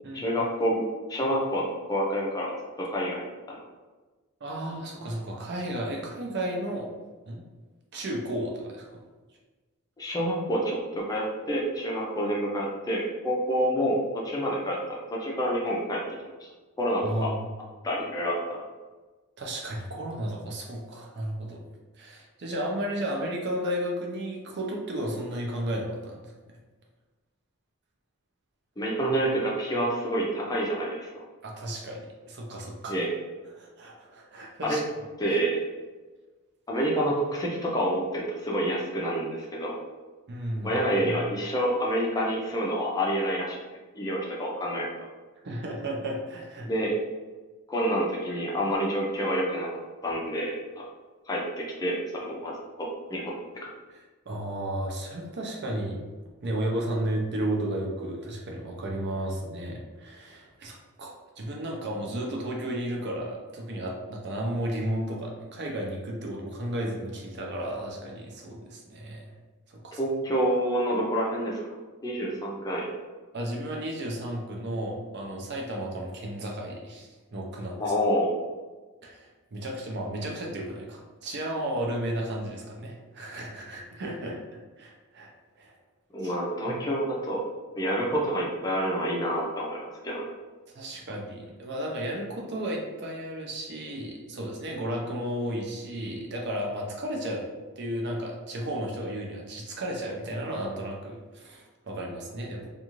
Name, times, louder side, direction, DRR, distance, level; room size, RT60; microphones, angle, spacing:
voice 1, 0.1-0.8 1.1-2.5 2.8-3.6 10.0-16.0 16.8-17.3 17.8-18.4 28.8-31.1 32.9-33.1 34.6-34.8 35.2-35.6 36.7-39.8 40.6-43.6 44.0-44.9 46.6-47.0 47.7-49.7 50.0-50.8 51.3-52.6 53.1-53.3 70.0-71.7 72.0-72.9 77.8-78.3 86.1-87.4 87.7-90.3, equal, 15° left, -4 dB, 0.5 m, -28 dB
voice 2, 4.4-6.9 7.3-7.5 7.9-9.1 17.0-17.5 19.4-21.6 22.0-26.3 31.4-33.0 33.5-34.8 40.3-40.8 41.0-41.2 45.4-46.7 53.9-56.0 56.4-61.1 61.4-69.3 69.7-70.0 73.3-77.9 79.0-85.3 85.6-85.7 86.2-86.3 90.7-97.5 97.8-102.7, right 1 dB, 50° right, 0 dB, 0.5 m, -33 dB
2.5 x 2.4 x 2.9 m, 1.3 s
head